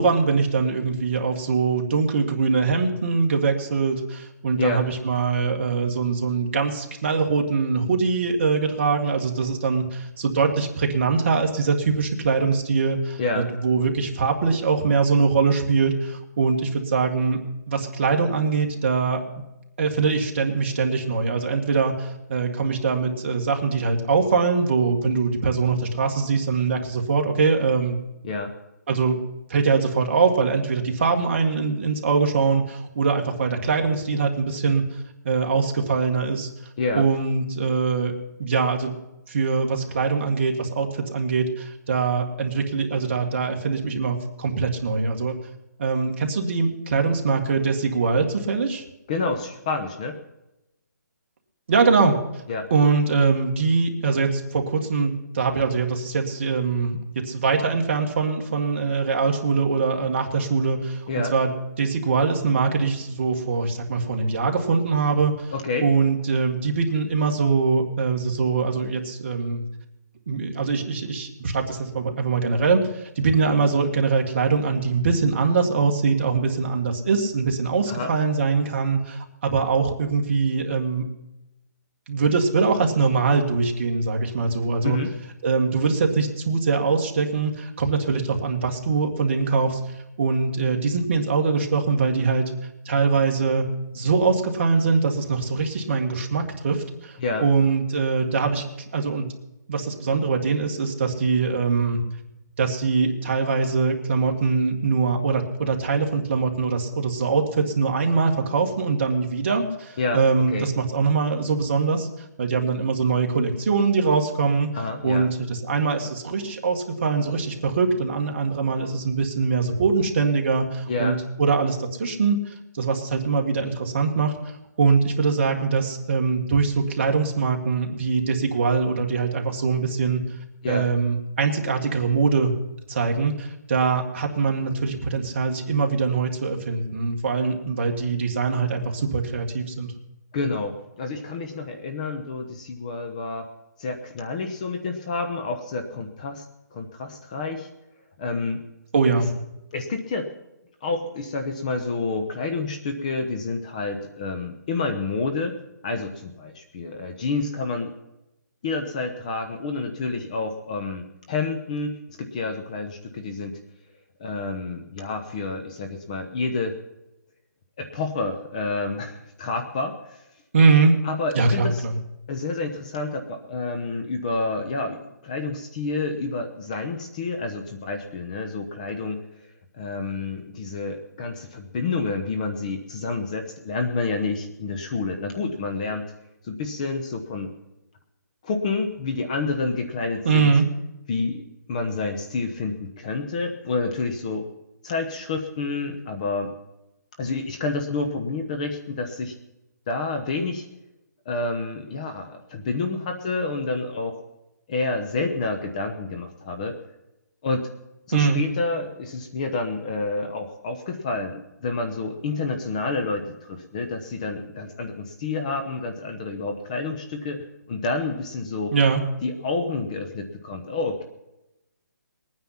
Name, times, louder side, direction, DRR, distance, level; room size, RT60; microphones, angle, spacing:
voice 1, 0.0-17.4 17.7-19.2 19.8-28.0 28.9-29.2 29.5-34.8 35.2-36.5 36.9-38.1 38.4-39.0 39.3-45.4 45.8-48.8 51.7-52.2 52.7-57.0 57.3-61.5 61.8-65.5 65.8-69.6 70.3-81.0 82.1-85.0 85.4-89.8 90.2-92.5 92.9-93.7 93.9-96.8 97.0-98.6 98.9-99.3 99.7-102.0 102.6-112.1 112.4-114.7 115.0-130.2 130.7-132.5 132.9-139.9 148.9-149.3 170.5-171.0 171.4-172.0 190.2-190.7 208.1-208.4 218.7-219.0, right 4 dB, 40° right, 2 dB, 1.9 m, -22 dB
voice 2, 13.2-13.5 28.2-28.5 36.8-37.1 49.1-50.2 52.5-52.7 61.1-61.3 65.5-65.9 77.9-78.1 84.8-85.1 97.2-97.5 110.0-110.7 114.7-115.3 120.9-121.2 130.6-130.9 140.3-143.5 143.8-146.4 146.7-147.7 148.2-148.6 149.7-150.3 150.8-155.6 155.8-157.9 158.6-163.5 164.2-166.8 167.8-170.0 171.0-171.8 172.3-179.2 179.8-186.1 186.4-187.5 188.4-190.5 191.1-194.5 194.8-196.5 197.2-199.3 199.9-200.7 201.3-204.2 204.7-206.8 207.4-207.7 208.1-218.7 219.2-221.0, left 3 dB, 25° left, 5 dB, 0.9 m, -28 dB
21.0 x 9.4 x 5.8 m, 0.93 s
hypercardioid pair, 175°, 10 cm